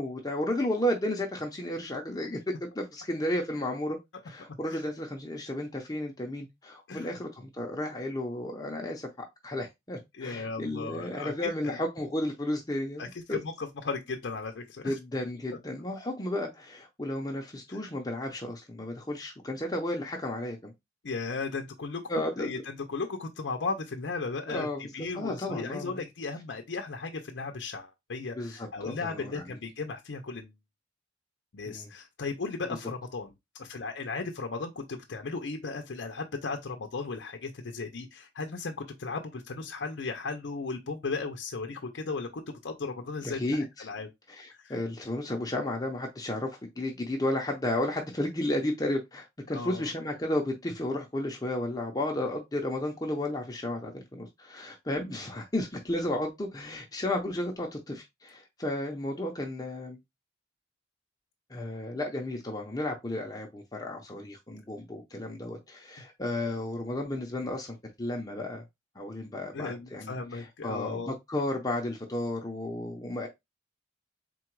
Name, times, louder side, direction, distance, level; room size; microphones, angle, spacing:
voice 1, 0.0-4.0 4.2-13.4 14.8-20.7 22.1-22.5 24.5-24.9 25.1-26.0 28.4-29.4 31.6-31.9 43.2-43.9 44.3-60.0 61.5-68.6 69.0-73.3, left 1 dB, 20° left, 0.7 m, -33 dB
voice 2, 10.2-11.8 13.0-14.9 17.7-17.8 21.0-22.0 22.4-24.7 24.9-30.6 31.5-33.3 33.6-38.7 39.0-44.1 44.6-44.8 49.5-49.9 69.5-71.1, left 4 dB, 75° left, 0.6 m, -36 dB
3.8 x 2.3 x 4.5 m
head